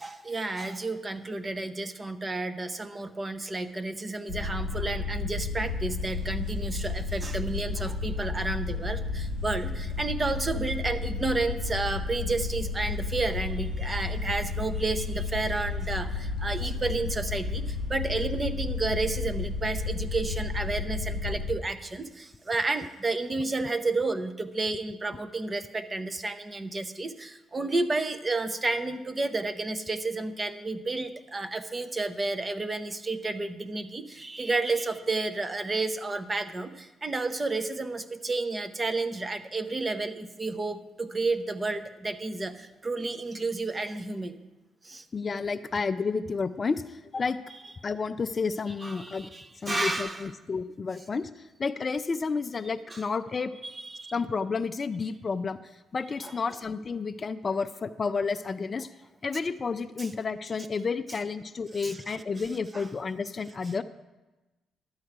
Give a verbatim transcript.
Yeah, as you concluded, I just want to add uh, some more points like racism is a harmful and unjust practice that continues to affect the millions of people around the world, world. And it also built an ignorance, uh, prejudice, and fear, and it, uh, it has no place in the fair and uh, uh, equal in society. But eliminating uh, racism requires education, awareness, and collective actions. Uh, and the individual has a role to play in promoting respect, understanding, and justice. Only by uh, standing together against racism can we build uh, a future where everyone is treated with dignity, regardless of their uh, race or background. And also, racism must be changed, uh, challenged at every level if we hope to create the world that is uh, truly inclusive and human. Yeah, like I agree with your points. Like I want to say some uh, some little points to your points. Like racism is uh, like not a some problem; it's a deep problem, but it's not something we can powerful powerless against. Every positive interaction, every challenge to aid, and every effort to understand other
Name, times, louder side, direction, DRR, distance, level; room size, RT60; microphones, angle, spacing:
voice 1, 0.0-44.4 44.8-45.0 48.8-50.3 52.9-53.0 53.6-54.2 56.2-56.3 60.0-60.1 61.8-62.2 62.7-62.9, right 3 dB, 25° right, 10 dB, 0.7 m, -31 dB
sound 1, 4.3-21.6, left 3 dB, 75° right, 1.9 m, -32 dB
voice 2, 45.1-47.4 47.8-49.3 49.6-53.5 54.1-58.9 59.2-63.8, left 4 dB, 35° left, 11 dB, 0.4 m, -31 dB
12.0 x 4.8 x 8.0 m, 1.1 s
cardioid pair, 90°, 0 cm